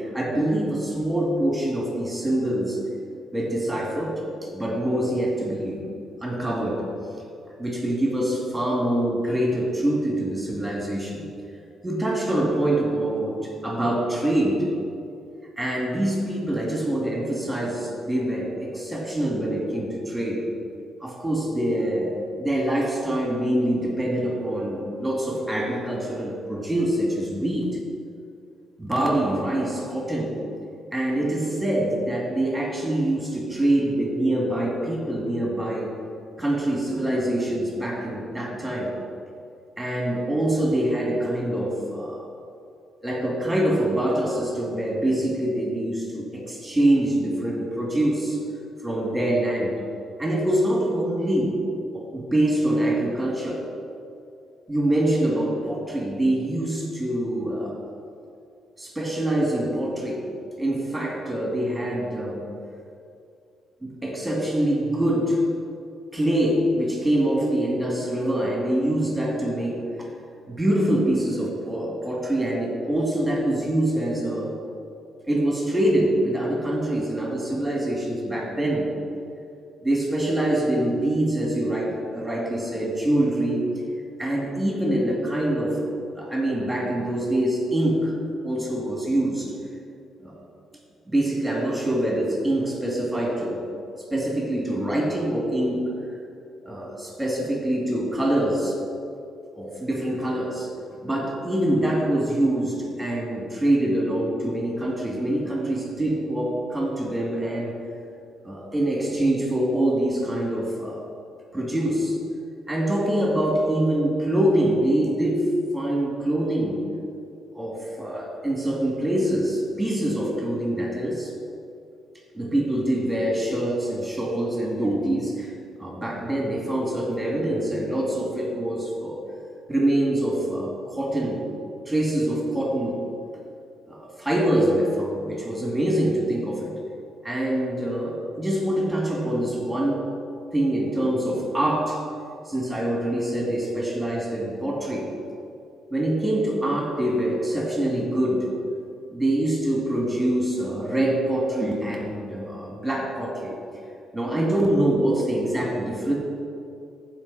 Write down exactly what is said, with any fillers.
I believe a small portion of these symbols were deciphered, but more is yet to be uncovered, which will give us far more greater truth into the civilization. You touched on a point about about trade, and these people, I just want to emphasize, they were exceptional when it came to trade. Of course, their their lifestyle mainly depended upon lots of agricultural produce such as wheat, barley, rice, cotton, and it is said that they actually used to trade with nearby people, nearby countries, civilizations back in that time. And also, they had a kind of uh, like a kind of a barter system where basically they, they used to exchange different produce from their land. And it was not only based on agriculture. You mentioned about pottery. They used to uh, specialize in pottery. In fact, uh, they had uh, exceptionally good clay which came off the Indus River, and they used that to make beautiful pieces of po- pottery, and also that was used as a it was traded with other countries and other civilizations back then. They specialized in beads, as you right, rightly said, jewelry, and even in the kind of, I mean, back in those days, ink also was used. Basically, I'm not sure whether it's ink specified to specifically to writing or ink uh, specifically to colors of different colors. But even that was used and traded along to many countries. Many countries did co- come to them and uh, in exchange for all these kind of uh, produce. And talking about even clothing, they did find clothing of uh, in certain places, pieces of clothing that is. The people did wear shirts and shawls and dhotis. Uh, back then, they found certain evidence, and lots of it was for remains of uh, cotton, traces of cotton uh, fibers were found, which was amazing to think of it. And uh, just want to touch upon this one thing in terms of art, since I already said they specialized in pottery. When it came to art, they were exceptionally good. They used to produce uh, red pottery and uh, black pottery. Now, I don't know what's the exact difference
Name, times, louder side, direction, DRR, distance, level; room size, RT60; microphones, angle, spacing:
voice 1, 0.0-2.8 3.3-5.8 6.2-6.8 7.6-11.3 11.8-14.6 15.6-20.5 21.0-27.7 28.8-30.4 30.9-35.9 36.4-38.9 39.8-42.3 43.0-48.4 48.8-49.8 50.2-51.6 51.9-53.6 54.7-57.7 58.8-60.2 60.6-62.4 63.8-65.4 66.1-70.1 70.5-74.5 75.2-78.9 79.8-83.7 84.2-85.8 86.1-88.1 88.4-89.5 90.2-90.3 91.1-93.7 94.1-95.9 96.6-98.8 99.5-100.7 101.0-107.7 108.4-111.0 111.5-112.2 112.7-115.5 115.7-116.8 117.5-121.3 122.3-125.5 125.8-129.2 129.7-131.4 131.9-133.0 133.9-136.7 137.2-140.0 140.5-142.0 142.5-145.1 145.9-148.5 149.1-153.6 154.1-156.1, right 1 dB, 10° right, -2 dB, 2.5 m, -25 dB
14.5 x 5.4 x 4.2 m, 2.5 s
cardioid pair, 90°, 0 cm